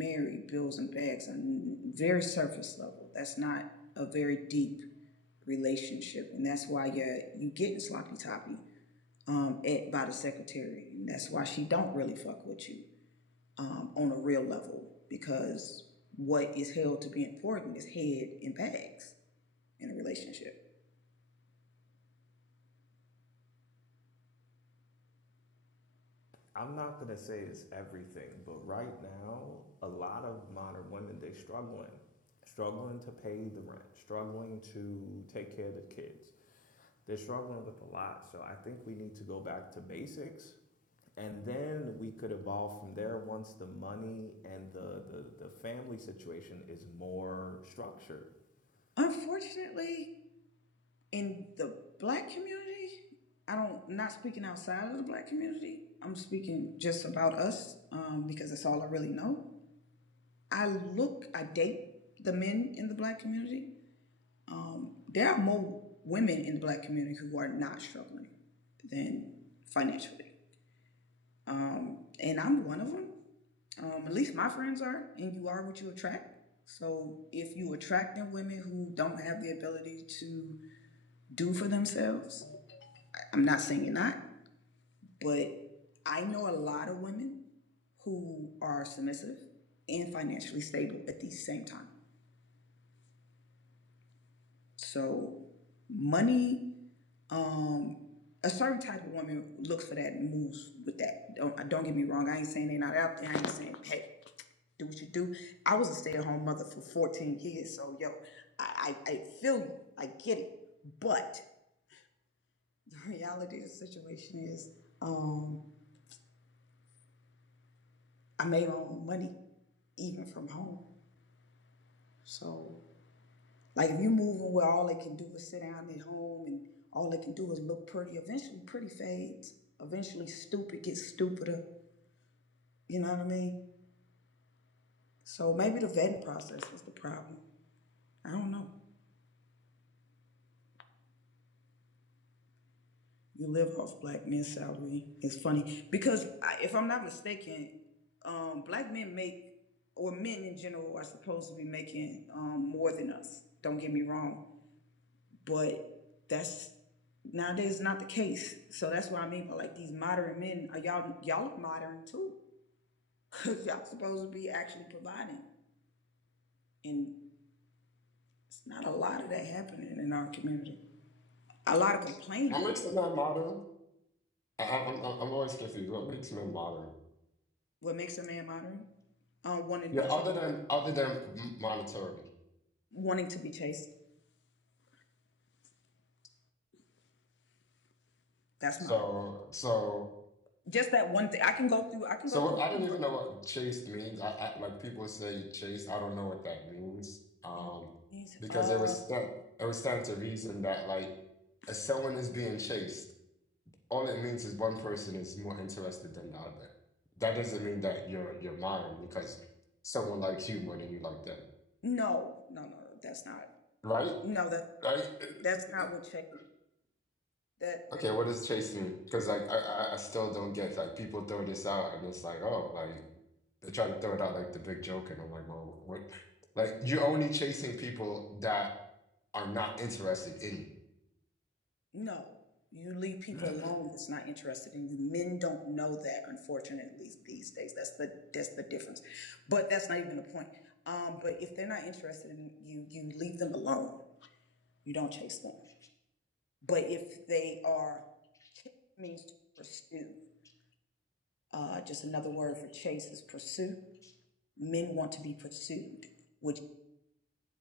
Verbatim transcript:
Mary bills and bags on very surface level. That's not a very deep relationship, and that's why you you getting sloppy toppy um, at by the secretary, and that's why she don't really fuck with you um, on a real level, because what is held to be important is head and bags in a relationship. I'm not gonna say it's everything, but right now, a lot of modern women, they struggling. Struggling to pay the rent, struggling to take care of the kids. They're struggling with a lot. So I think we need to go back to basics, and then we could evolve from there once the money and the, the, the family situation is more structured. Unfortunately, in the Black community, I don't, I'm not speaking outside of the Black community, I'm speaking just about us, um, because that's all I really know. I look, I date the men in the Black community. Um, there are more women in the Black community who are not struggling than financially. Um, and I'm one of them. Um, at least my friends are, and you are what you attract. So if you attracting women who don't have the ability to do for themselves, I'm not saying you're not, but I know a lot of women who are submissive and financially stable at the same time. So money, um, a certain type of woman looks for that and moves with that. Don't, don't get me wrong. I ain't saying they're not out there. I ain't saying, hey, do what you do. I was a stay-at-home mother for fourteen years. So, yo, I, I, I feel you. I get it. But the reality of the situation is um, I made my own money, even from home. So, like, if you're moving where all they can do is sit down at home and all they can do is look pretty, eventually pretty fades. Eventually stupid gets stupider. You know what I mean? So maybe the vetting process is the problem. I don't know. You live off Black men's salary. It's funny because I, if I'm not mistaken, um, Black men make, or men in general are supposed to be making um, more than us. Don't get me wrong. But that's nowadays not the case. So that's what I mean by like these modern men. Are y'all y'all look modern too. Because y'all supposed to be actually providing. And it's not a lot of that happening in our community. A lot of complaining. What makes them not modern? I, I'm, I'm always confused. What makes men modern? What makes a man modern? Um, wanting yeah, other than other than monetarily. Wanting to be chased. That's my so so. Just that one thing. I can go through. I can go. So through I don't even know what chased means. I, I like people say chased. I don't know what that means. Um, because uh, it was it was stands to reason that like if someone is being chased, all it means is one person is more interested than the other. That doesn't mean that you're you're modern because someone likes you more than you like them. No, no, no, that's not right. No, that right? That's not what chase. That okay, what does chase mean? Because like I, I still don't get like people throw this out and it's like oh like they try to throw it out like the big joke and I'm like well what like you're only chasing people that are not interested in you. No, you leave people alone that's not interested in you. Men don't know that, unfortunately, these days. That's the that's the difference. But that's not even the point. Um, but if they're not interested in you, you leave them alone. You don't chase them. But if they are, means to pursue. Uh, just another word for chase is pursue. Men want to be pursued, which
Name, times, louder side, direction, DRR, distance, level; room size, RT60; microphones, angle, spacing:
voice 1, 0.0-3.6 4.0-4.7 5.5-8.6 9.3-12.8 13.6-15.8 16.2-19.1 19.8-20.5 49.0-50.1 51.1-51.7 52.0-53.0 53.5-59.4 60.5-61.8 62.2-63.7 64.5-65.8 66.0-68.3 68.8-69.3 69.7-70.1 71.5-73.1 73.8-76.2 76.7-80.5 81.3-84.2 85.2-85.5 86.0-87.3 88.0-89.4 89.9-91.9 94.8-95.4 95.9-96.6 97.3-97.9 98.4-104.0 104.8-110.4 111.0-111.4 111.9-112.0 112.9-114.6 115.0-115.6 118.4-119.3 120.0-120.8 122.3-122.8 123.8-126.6 126.9-129.5 129.8-131.6 132.9-133.6 135.3-137.4 138.2-138.7 143.3-147.7 148.2-149.3 150.0-153.2 153.6-154.4 155.5-155.8 156.3-156.7 157.2-162.3 163.3-165.4 166.8-167.1 168.7-170.8 171.7-172.7 177.8-178.8 179.4-180.0 182.9-183.8 188.6-189.0 190.7-192.9 197.6-197.7 198.1-199.0 201.6-201.7 211.8-213.5 214.2-214.6 215.4-216.2 217.6-217.8 231.9-232.3 232.7-240.5 240.9-243.9 244.9-245.5 246.7-247.0 247.3-248.0 249.0-249.2 249.6-250.1 251.5-253.7 254.6-255.9 256.4-256.6, left 3 dB, 85° left, 10 dB, 0.7 m, -35 dB
voice 2, 26.5-32.0 32.5-36.1 36.5-40.5 41.2-48.2, left 2 dB, 50° left, 9 dB, 0.8 m, -43 dB
voice 3, 172.5-173.6 174.6-176.9 179.9-182.2 188.9-190.1 192.3-197.2 197.4-197.9 198.4-199.3 199.6-201.1 201.7-203.0 203.9-206.7 207.2-209.4 209.8-211.4 213.8-214.1 214.8-215.4 218.0-223.0 223.6-226.2 226.5-228.7 229.3-230.7 233.3-233.7, left 1 dB, 20° left, 4 dB, 1.1 m, -35 dB
9.3 x 7.7 x 5.1 m, 0.83 s
head